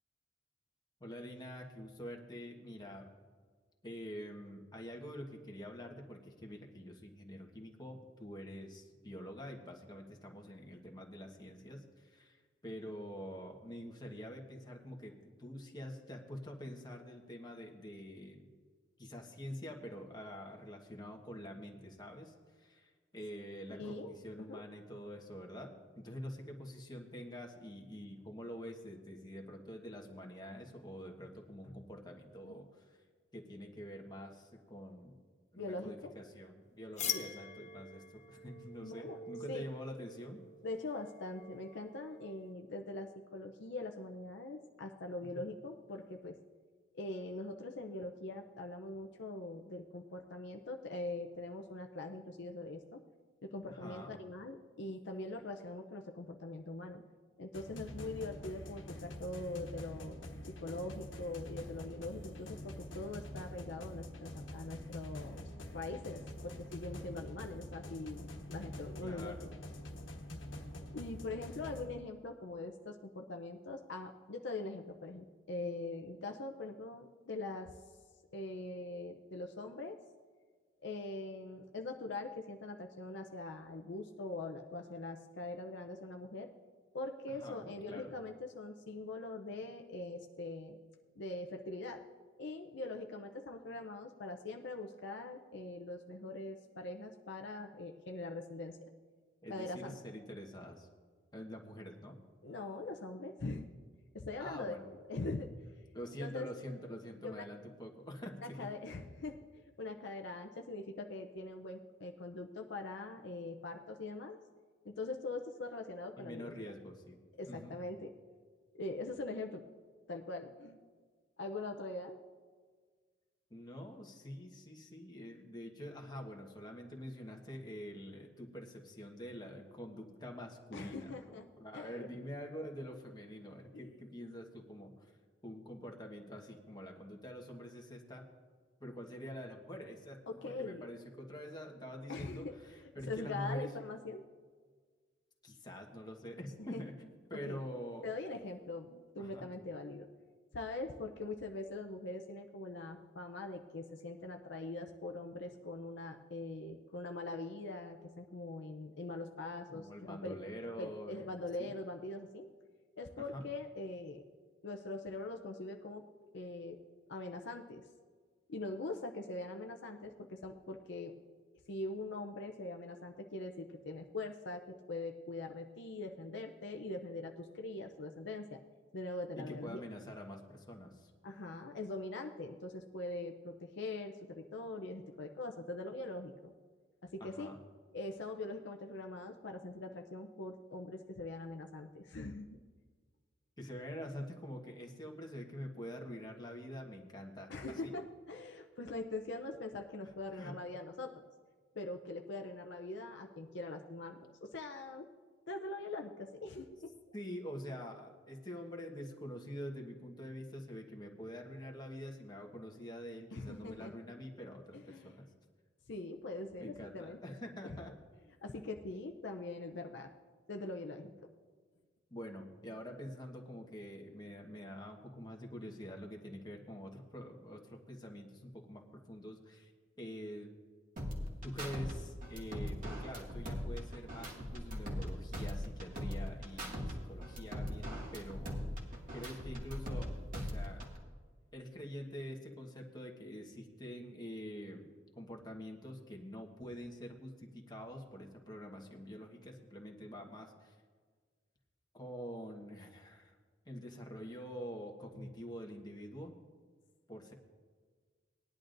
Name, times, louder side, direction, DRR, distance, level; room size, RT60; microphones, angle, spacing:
voice 1, 1.0-3.0 3.8-18.5 19.0-33.0 33.3-35.2 35.5-40.4 45.2-45.4 53.7-54.1 69.0-69.6 87.3-88.1 99.4-100.9 101.3-102.2 104.4-104.8 105.9-108.6 116.2-117.2 117.5-117.8 123.5-135.1 135.4-138.2 138.8-143.7 145.4-148.1 149.2-149.5 159.7-161.3 161.6-161.7 163.2-163.4 179.4-181.1 187.2-187.6 193.6-197.5 197.8-197.9 200.0-200.1 200.4-200.5 207.1-214.8 215.0-215.3 216.6-217.9 221.0-221.1 222.1-229.7 230.0-230.5 231.4-238.7 239.1-240.8 241.5-244.8 245.1-250.7 251.9-253.4 253.6-256.3 257.1-257.3, equal, 20° left, 1 dB, 1.4 m, -46 dB
voice 2, 23.8-24.6 32.4-32.5 35.6-36.1 37.1-37.3 38.8-39.2 39.5-39.6 40.6-46.4 46.9-53.0 53.4-57.0 57.4-60.2 60.5-65.4 65.7-69.4 70.9-77.7 78.3-80.0 80.8-86.5 86.9-90.8 91.2-92.0 92.4-98.9 99.5-99.9 102.4-103.7 104.1-105.5 106.2-106.5 107.2-107.5 108.4-114.4 114.8-116.7 117.4-118.1 118.7-119.6 120.1-120.8 121.4-122.2 130.7-131.5 131.7-132.1 133.7-133.8 140.3-140.9 142.1-144.2 146.6-146.8 147.4-147.6 148.0-150.1 150.5-160.4 160.8-162.5 163.0-164.2 164.6-166.0 166.3-166.8 167.1-167.9 168.5-171.1 171.7-178.6 178.9-179.8 181.2-186.5 187.0-187.5 187.9-192.6 197.5-201.1 201.7-205.1 205.5-206.9 213.3-213.9 214.7-215.2 215.9-217.2 217.7-217.8 218.4-220.1 220.5-221.1, left 2 dB, 65° left, 3 dB, 0.6 m, -43 dB
sound 1, 37.0-42.5, left 6 dB, 40° left, 0.9 m, -44 dB
sound 2, 57.5-71.9, left 1 dB, 90° left, 1.4 m, -46 dB
sound 3, 231.0-231.9 232.2-235.1 235.3-236.9 237.2-240.0 240.3-241.0, left 1 dB, 45° right, 2.1 m, -40 dB
19.5 x 11.0 x 2.6 m, 1.6 s
head